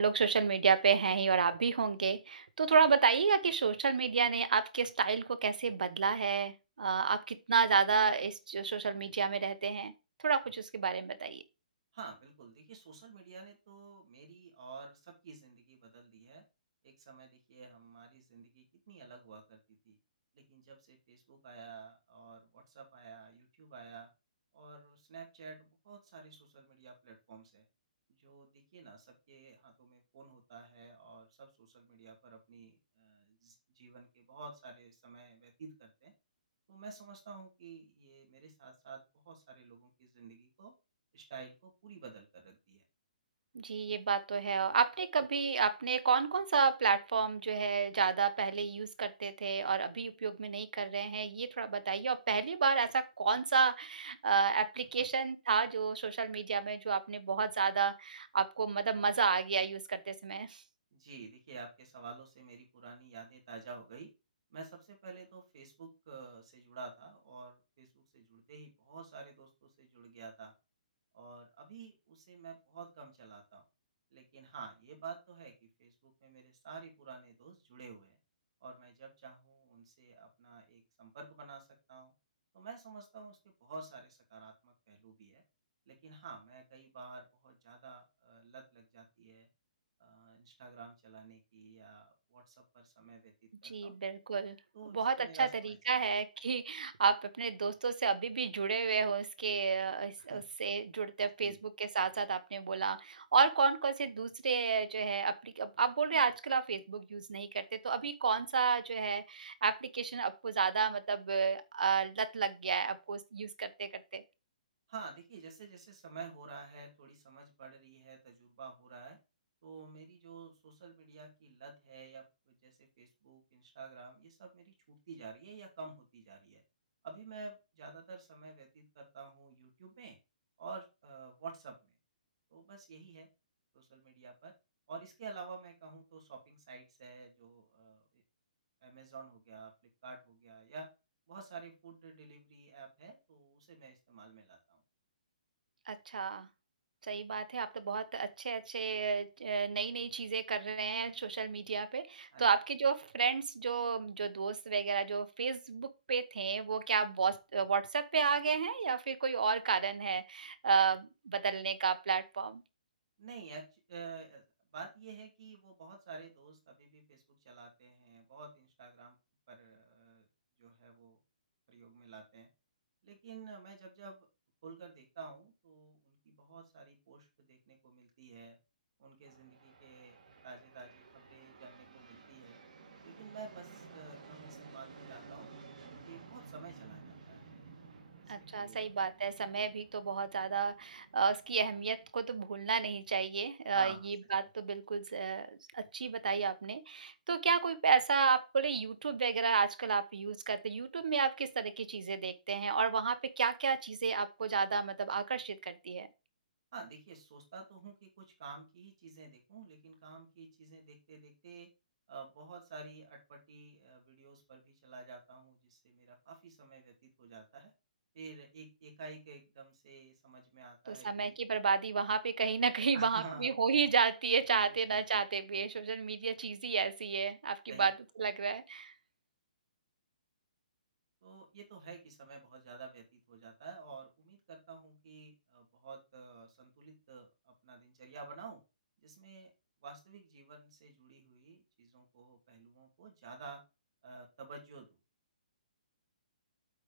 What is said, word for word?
लोग social media पे हैं ही और आप भी होंगे। तो थोड़ा बताइएगा कि सोशल मीडिया ने आपके स्टाइल को कैसे बदला है? अ, आप कितना ज़्यादा इस जो सोशल मीडिया में रहते हैं? थोड़ा कुछ उसके बारे में बताइए। हाँ, बिल्कुल। देखिए, सोशल मीडिया ने तो मेरी और सबकी ज़िंदगी बदल दी है। एक समय देखिए हमारी ज़िंदगी कितनी अलग हुआ करती थी। लेकिन जब से फ़ेसबुक आया और व्हाट्सएप आया, यूट्यूब आया और स्नैपचैट बहुत सारे सोशल मीडिया प्लेटफ़ॉर्म्स हैं, जो देखिए ना सबके हाथों में फ़ोन होता है और सब सोशल मीडिया पर अपनी अ, ज़ जीवन के बहुत सारे समय व्यतीत करते हैं। तो मैं समझता हूँ कि ये मेरे साथ-साथ बहुत सारे लोगों की ज़िंदगी को, स्टाइल को पूरी बदल कर रख दी है। जी, ये बात तो है। आपने कभी आपने कौन-कौन सा प्लेटफ़ॉर्म जो है ज़्यादा पहले यूज़ करते थे और अभी उपयोग में नहीं कर रहे हैं, ये थोड़ा बताइए? और पहली बार ऐसा कौन-सा अ, एप्लीकेशन था जो सोशल मीडिया में जो आपने बहुत ज़्यादा आपको मतलब मज़ा आ गया यूज़ करते समय? जी, देखिए आपके सवालों से मेरी पुरानी यादें ताज़ा हो गई। मैं सबसे पहले तो फ़ेसबुक से जुड़ा था और फ़ेसबुक से जुड़ते ही बहुत सारे दोस्तों से जुड़ गया था और अभी उसे मैं बहुत कम चलाता हूँ। लेकिन हाँ, ये बात तो है कि फ़ेसबुक में मेरे सारे पुराने दोस्त जुड़े हुए हैं और मैं जब चाहूँ उनसे अपना एक संपर्क बना सकता हूँ। तो मैं समझता हूँ उसके बहुत सारे सकारात्मक पहलू भी हैं। लेकिन हाँ, मैं कई बार बहुत ज़्यादा अ, लत लग जाती है अ, इंस्टाग्राम चलाने की या व्हाट्सएप पर समय व्यतीत करता जी, हूँ, बिल्कुल। तो बहुत इससे अच्छा निराश होने से तरीका है कि आप अपने दोस्तों से अभी भी जुड़े हुए हो उसके अ, इस उससे जुड़ते जी। फ़ेसबुक के साथ-साथ आपने बोला। और कौन-कौन से दूसरे जो है एप्लीक आप बोल रहे हैं आजकल आप फ़ेसबुक यूज़ नहीं करते, तो अभी कौन-सा जो है एप्लीकेशन आपको ज़्यादा मतलब अ, लत लग गया है आपको स यूज़ करते-करते? हाँ, देखिए जैसे-जैसे समय हो रहा है, थोड़ी समझ बढ़ रही है, तजुर्बा हो रहा है, तो मेरी जो सोशल मीडिया की लत है या जैसे फ़ेसबुक, इंस्टाग्राम ये सब मेरी छूटती जा रही है या कम होती जा रही है। अभी मैं ज़्यादातर समय व्यतीत करता हूँ यूट्यूब में और अ, व्हाट्सएप में, तो बस यही है सोशल मीडिया पर और इसके अलावा मैं कहूँ तो शॉपिंग साइट्स है जो अ, ए अमेज़न हो गया, फ्लिपकार्ट हो गया या बहुत सारे फूड डिलीवरी ऐप है, तो उसे मैं इस्तेमाल में लाता हूँ। अच्छा, सही बात है। आप तो बहुत अच्छे-अच्छे अ, नई-नई चीज़ें कर रहे हैं सोशल मीडिया पे। हाँ तो जी। आपके जो फ्रेंड्स जो जो दोस्त वगैरह जो फ़ेसबुक पे थे, वो क्या व्हाट्स व्हाट्सएप पे आ गए हैं या फिर कोई और कारण है अ, बदलने का प्लेटफ़ॉर्म? नहीं एक्च अ अ, बात ये है कि वो बहुत सारे दोस्त अभी भी फ़ेसबुक चलाते हैं, बहुत इंस्टाग्राम पर अ, जो है वो प्रयोग में लाते हैं। लेकिन मैं जब-जब खोलकर देखता हूँ, तो उनकी बहुत सारी पोस्ट देखने को मिलती है, उनके ज़िंदगी के ताज़े-ताज़े खबरें जानने को मिलती है। लेकिन मैं बस अ, कम इस्तेमाल में लाता हूँ, क्योंकि बहुत समय चला जाता है, अच्छा, इसीलिए। सही बात है। समय भी तो बहुत ज़्यादा अ, उसकी अहमियत को तो भूलना नहीं चाहिए। अ, हाँ, हाँ, ये सच बात है। तो बिल्कुल स अच्छी बताई आपने। तो क्या कोई ऐसा आप बोले यूट्यूब वगैरह आजकल आप यूज़ करते हैं, यूट्यूब में आप किस तरह की चीज़ें देखते हैं? और वहाँ पे क्या-क्या चीज़ें आपको ज़्यादा मतलब आकर्षित करती है? हाँ, देखिए सोचता तो हूँ कि कुछ काम की ही चीज़ें देखूँ, लेकिन काम की चीज़ें देखते-देखते अ, बहुत सारी अटपटी अ, वीडियोज़ पर भी चला जाता हूँ, जिससे मेरा काफ़ी समय व्यतीत हो जाता है। फिर एक एकाएक एकदम से समझ में आता तो है समय कि की बर्बादी वहाँ पे कहीं न कहीं वहाँ पे भी हाँ, हो ही जाती है, चाहते ना बिल्कुल, चाहते भी। सोशल मीडिया चीज़ ही ऐसी है, आपकी सही बातों से लग रहा है। तो ये तो है कि समय बहुत ज़्यादा व्यतीत हो जाता है और उम्मीद करता हूँ कि अ, बहुत अ, संतुलित अपना दिनचर्या बनाऊँ, जिसमें वास्तविक जीवन से जुड़ी हुई चीज़ों को, पहलुओं को ज़्यादा अ, तवज्जो दूँ।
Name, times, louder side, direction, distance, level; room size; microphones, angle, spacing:
voice 1, 0.0-9.9 10.2-11.4 43.5-60.6 93.6-94.6 94.9-95.5 95.9-114.2 145.9-146.5 147.1-162.6 188.3-195.5 195.7-206.1 220.9-227.9 228.2-228.9, right 5 dB, 75° right, 1.1 m, -31 dB
voice 2, 11.9-16.4 16.8-20.0 20.3-24.1 24.5-27.6 28.1-36.1 36.7-40.7 41.1-42.8 55.0-55.1 60.9-64.1 64.5-70.5 71.1-73.6 74.1-78.2 78.6-82.1 82.5-85.4 85.9-89.5 90.0-93.3 93.6-94.0 94.7-96.0 100.3-100.5 101.4-101.6 114.9-119.2 119.6-126.6 127.0-130.2 130.6-131.9 132.5-133.3 133.7-134.5 134.9-138.2 138.8-139.7 140.0-140.9 141.3-144.8 152.3-152.5 163.2-164.4 164.7-169.2 169.5-170.2 170.6-171.2 171.7-172.5 173.0-174.3 174.6-178.6 179.0-180.2 180.4-182.6 183.0-185.5 185.9-188.1 188.5-188.8 193.7-194.1 206.7-211.7 212.1-217.7 218.1-221.4 222.9-223.5 224.7-225.0 227.7-227.9 231.2-238.6 239.0-239.5 239.8-243.6 244.0-244.9, right 4 dB, 40° right, 2.6 m, -50 dB
sound 1, 179.2-192.1, right 5 dB, 55° right, 2.1 m, -54 dB
8.0 x 4.6 x 5.2 m
hypercardioid pair, 175°, 4 cm